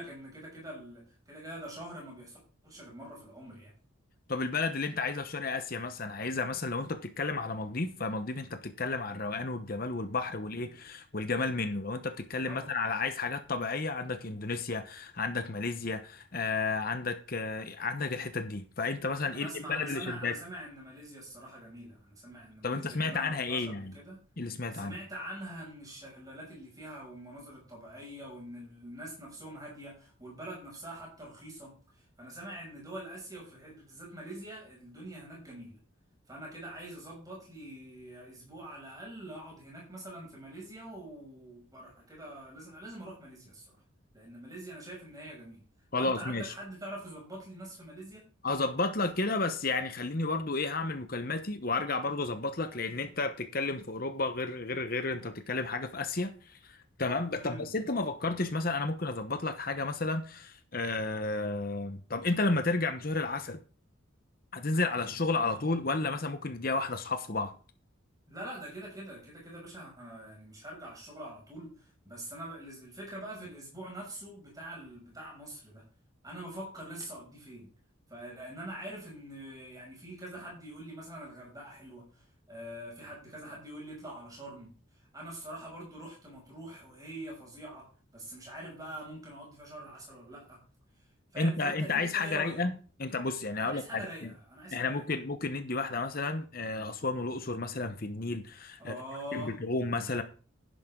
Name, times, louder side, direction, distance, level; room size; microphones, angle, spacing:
voice 1, 0.0-2.4 2.6-3.7 12.5-12.7 19.3-24.2 24.7-35.8 36.3-43.8 44.1-45.6 46.0-48.2 57.4-57.7 68.3-75.8 76.2-77.7 78.1-84.7 85.1-87.9 88.1-90.6 91.3-92.6 93.5-95.0 98.8-99.6, right 1 dB, 15° right, 6.6 m, -44 dB
voice 2, 4.3-20.3 22.6-23.9 24.4-24.9 45.9-46.5 48.4-63.6 64.5-67.5 91.4-92.7 93.0-94.3 94.7-98.9 99.3-100.2, left 3 dB, 45° left, 1.0 m, -32 dB
11.5 x 10.5 x 3.8 m
head